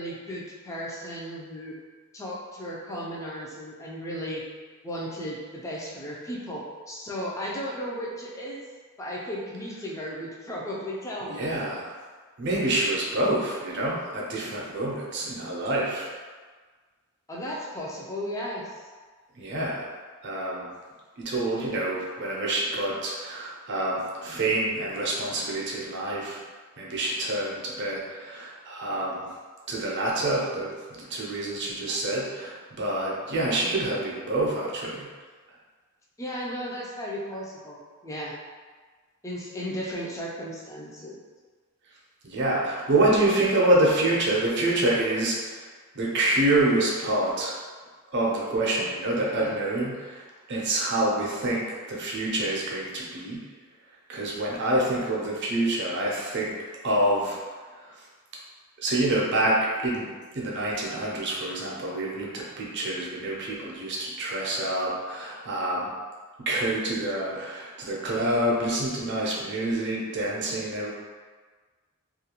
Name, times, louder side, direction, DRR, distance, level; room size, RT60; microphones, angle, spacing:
voice 1, 0.0-1.7 2.1-4.4 4.8-8.6 9.0-11.5 17.3-18.7 36.2-38.3 39.2-41.2 49.1-49.6, equal, 15° left, -4 dB, 0.4 m, -35 dB
voice 2, 11.2-12.0 12.4-16.1 19.4-19.9 20.2-20.7 21.2-26.4 26.8-29.3 29.7-35.1 42.2-45.7 45.9-47.6 48.1-53.4 54.1-56.5 56.8-57.4 57.8-57.9 58.8-60.1 60.3-65.9 66.4-70.9, right 1 dB, 55° right, -4 dB, 0.5 m, -27 dB
2.4 x 2.2 x 2.8 m, 1.4 s
head